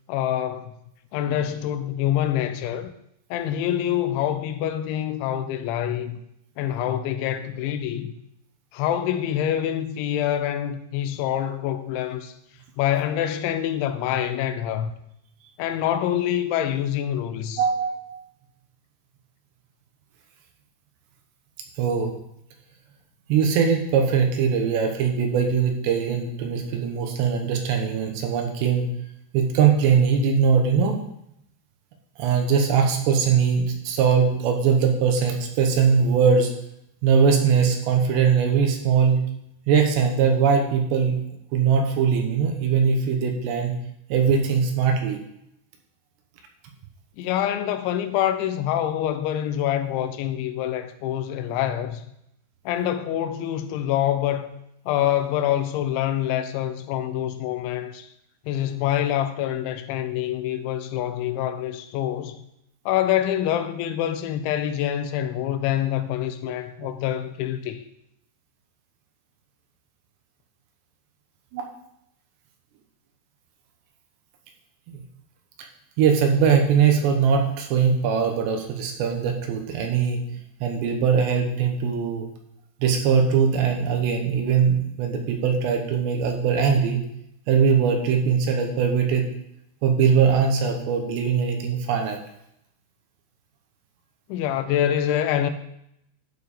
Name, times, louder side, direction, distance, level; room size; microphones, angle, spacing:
voice 1, 0.1-0.7 1.1-2.9 3.3-6.2 6.6-8.1 8.7-12.3 12.8-14.9 15.6-17.6 47.2-52.0 52.7-54.5 54.9-58.1 58.5-62.4 62.9-67.8 94.3-95.5, left 11 dB, 90° left, 3.1 m, -26 dB
voice 2, 17.6-18.2 21.8-22.1 23.3-28.9 29.3-31.0 32.2-36.5 37.0-39.2 39.7-41.2 41.5-43.7 44.1-45.2 66.8-66.9 71.5-71.7 74.9-75.0 75.6-75.7 76.0-80.2 80.6-82.2 82.8-87.0 87.5-89.3 89.8-92.2, right 6 dB, 75° right, 3.1 m, -21 dB
12.0 x 4.6 x 5.0 m
omnidirectional pair, 5.3 m